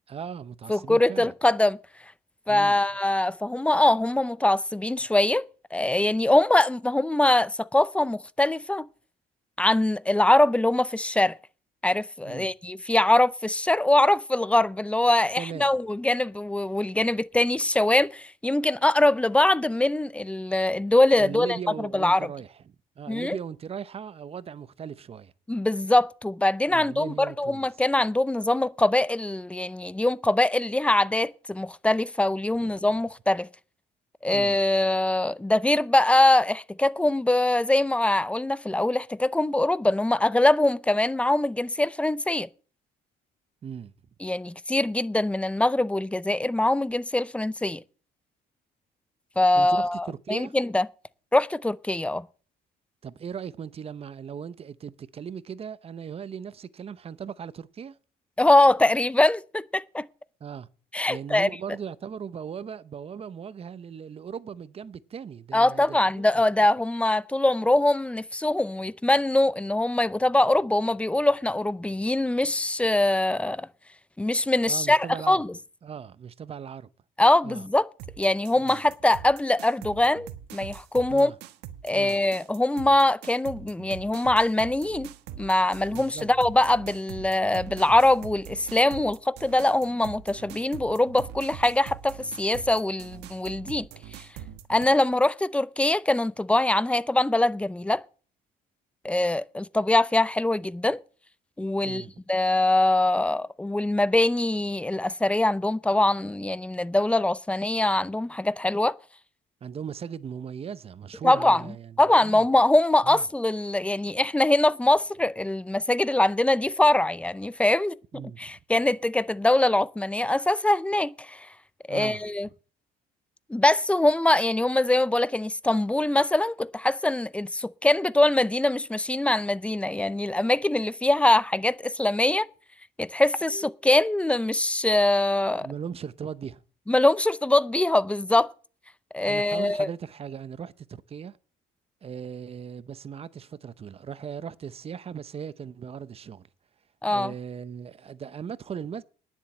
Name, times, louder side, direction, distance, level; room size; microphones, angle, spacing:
voice 1, 0.1-1.3 2.5-2.8 12.2-12.5 15.4-15.7 21.2-22.5 23.0-25.3 26.7-27.7 32.6-32.8 34.3-34.5 43.6-43.9 49.5-50.5 53.0-58.0 60.4-60.7 61.1-66.4 74.7-75.4 75.8-76.9 77.4-77.7 78.6-78.8 81.1-81.4 81.9-82.2 85.9-86.3 101.8-102.1 109.6-112.5 113.0-113.2 118.1-118.6 121.9-122.2 135.6-136.6 139.2-141.4 142.0-146.5 147.1-149.0, right 7 dB, 35° right, 0.7 m, -38 dB
voice 2, 0.7-1.8 2.5-5.5 5.7-8.9 9.6-11.3 11.8-22.3 23.1-23.4 25.5-33.5 34.2-42.5 44.2-47.8 49.4-50.9 51.3-52.3 58.4-60.1 60.9-61.5 65.5-73.7 74.2-75.5 77.2-77.9 78.2-81.3 81.8-93.9 94.7-98.0 99.0-101.0 101.6-102.0 102.3-108.9 111.2-111.7 112.0-121.5 121.9-122.5 123.5-132.5 133.0-135.7 136.9-138.5 139.1-139.9 147.0-147.3, left 1 dB, 5° left, 0.5 m, -23 dB
sound 1, 78.0-94.9, right 10 dB, 85° right, 1.2 m, -43 dB
10.0 x 7.3 x 8.5 m
cardioid pair, 110°, 17 cm